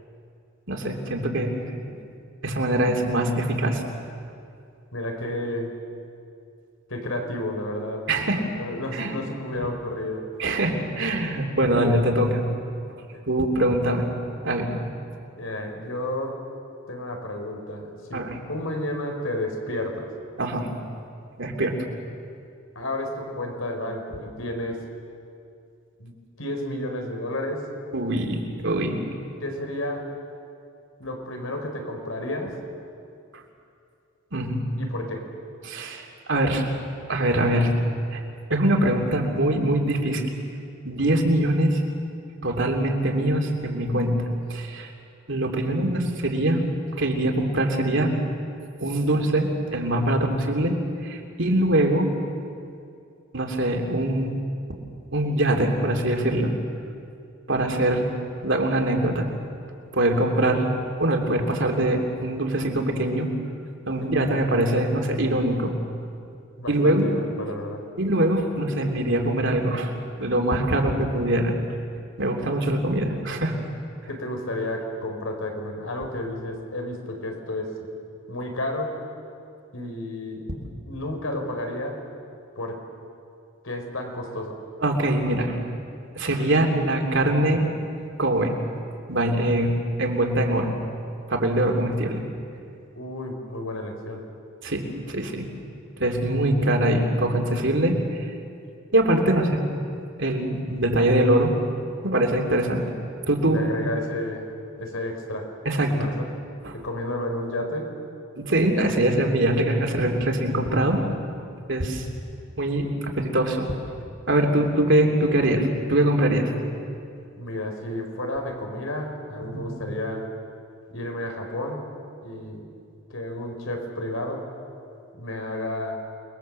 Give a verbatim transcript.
No sé, siento que esa manera es más eficaz. Mira qué, qué creativo, la verdad. No, no se no se me hubiera ocurrido. Bueno, dale, te toca. Tú pregúntame algo. Eh, yo tengo una pregunta. Si Ok. un mañana te despiertas, Ajá, me despierto. abres tu cuenta de banco y tienes diez millones de dólares, Uy, uy. ¿qué sería lo primero que te comprarías Ujú. y por qué? A ver, a ver, a ver. Es una pregunta muy, muy difícil. Diez millones totalmente míos en mi cuenta. Lo primero que sería, que iría a comprar sería un dulce, el más barato posible, y luego, no sé, un, un yate, por así decirlo, para hacer la- una anécdota. Poder comprar, bueno, el poder pasar de un dulcecito pequeño a un yate me parece, no sé, irónico. Y luego, Bastante irónico, la verdad. y luego, no sé, me iría a comer algo, lo más caro que pudiera. Me gusta mucho la comida. ¿Qué te gustaría comprarte de comer? Algo que dices, he visto que esto es muy caro y nunca lo pagaría porque es tan costoso. Ok, mira, sería la carne Kobe, ba- eh, envuelta en oro, papel de oro comestible. Uy, muy buena elección. Sí, sí, sí. Es muy cara y poco accesible. Y aparte, no sé, el detalle del oro me parece interesante. Tú, Le tú, agrega ese, ese extra. exacto. Encima so- y comiéndolo en un yate. Sí, ese ya sería que hacer recién comprado. Es muy apetitoso. A ver, ¿tú, tú qué, tú qué harías? ¿Tú qué comprarías? Mira, si fuera de comida, a mí me gustaría irme a Japón y que un chef privado me haga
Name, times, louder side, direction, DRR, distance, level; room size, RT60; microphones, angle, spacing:
voice 1, 0.7-1.5 2.4-3.8 8.1-8.4 8.9-9.1 10.4-12.4 13.3-14.1 14.4-14.8 18.1-18.4 20.4-20.7 21.4-21.7 27.9-29.0 34.3-34.6 35.6-36.6 37.1-37.7 38.1-38.2 38.5-40.2 40.8-41.8 42.4-44.9 45.3-46.6 47.0-48.1 48.8-50.8 51.0-52.1 53.3-54.3 55.1-56.5 57.5-58.0 58.4-59.3 59.9-60.7 61.0-63.3 63.9-65.7 66.7-67.1 68.0-69.9 70.2-71.5 72.2-73.5 84.8-85.6 86.1-87.6 88.2-88.5 89.1-90.7 91.3-92.2 94.6-95.5 96.0-98.3 98.9-99.6 100.2-101.5 102.0-102.8 103.3-103.9 105.6-106.1 106.6-106.7 108.4-111.0 111.7-112.0 112.6-113.7 114.3-116.5 119.4-119.7, right 1 dB, 60° right, 2 dB, 3.3 m, -23 dB
voice 2, 1.4-2.0 4.9-5.8 6.9-10.3 11.4-11.5 13.1-13.2 15.4-16.4 16.9-20.1 22.7-24.8 26.0-27.7 29.4-30.1 31.0-32.6 34.8-35.3 64.0-64.1 66.6-67.9 74.1-77.8 78.3-79.0 79.7-80.5 80.8-82.0 82.6-82.8 83.6-84.6 93.0-94.3 103.5-104.5 104.8-105.5 105.8-106.2 106.7-107.9 117.4-120.3 120.9-121.8 122.2-122.7 123.1-124.4 125.1-126.0, left 1 dB, 85° left, 3 dB, 4.8 m, -31 dB
28.5 x 22.0 x 7.8 m, 2.4 s
head